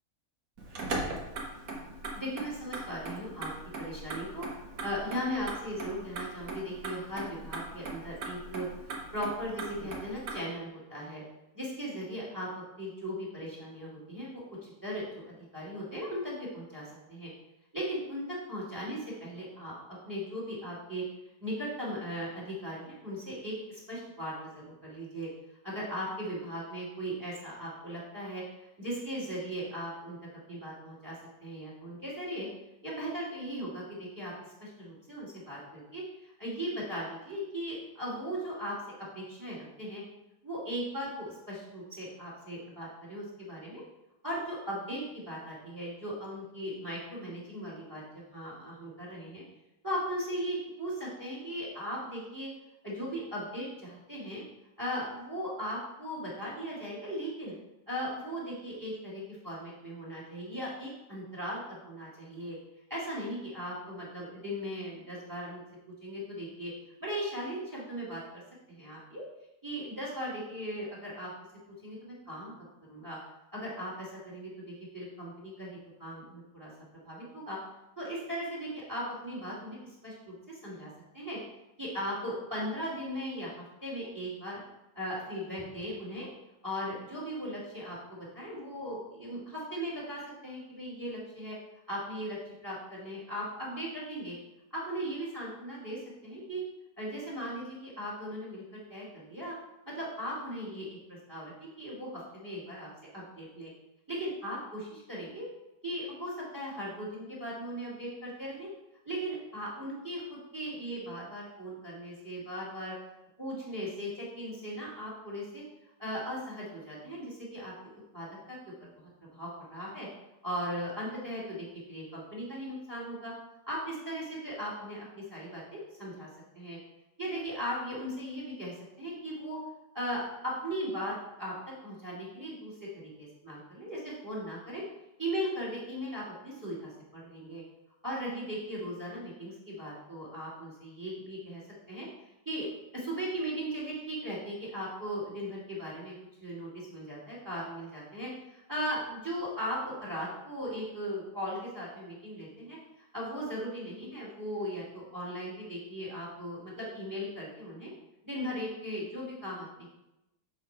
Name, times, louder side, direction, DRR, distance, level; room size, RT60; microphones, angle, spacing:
Motor vehicle (road), 0.6-10.4, right 2 dB, 65° right, 1.6 m, -40 dB
voice 1, 2.1-3.5 3.8-4.5 4.8-8.7 9.1-11.2 11.5-12.5 12.8-17.3 17.7-19.7 20.1-21.0 21.4-25.3 25.6-28.4 28.8-30.2 30.5-31.1 31.4-32.5 32.8-34.3 34.6-38.8 39.1-40.0 40.4-43.8 44.2-49.4 49.8-52.5 52.8-54.4 54.8-57.5 57.9-62.6 62.9-65.6 66.0-66.7 67.0-68.4 68.7-69.2 69.6-71.3 71.8-72.5 72.9-73.2 73.5-74.5 74.9-76.7 77.0-77.6 78.0-79.8 80.0-81.4 81.8-83.5 83.8-84.6 85.0-86.3 86.6-91.6 91.9-92.4 92.6-94.4 94.7-96.6 97.0-99.5 99.9-101.0 101.3-102.9 103.1-103.7 104.1-105.5 105.8-108.7 109.1-113.0 113.4-115.6 116.0-117.7 118.1-118.9 119.3-120.1 120.4-123.3 123.7-126.3 126.5-126.8 127.2-129.6 129.9-131.5 131.8-134.8 135.2-137.6 138.0-141.6 141.9-142.1 142.5-142.7 142.9-146.1 146.4-152.8 153.1-157.9 158.2-159.9, equal, 10° right, -5 dB, 1.8 m, -38 dB
6.9 x 4.0 x 4.3 m, 0.93 s
omnidirectional pair, 1.6 m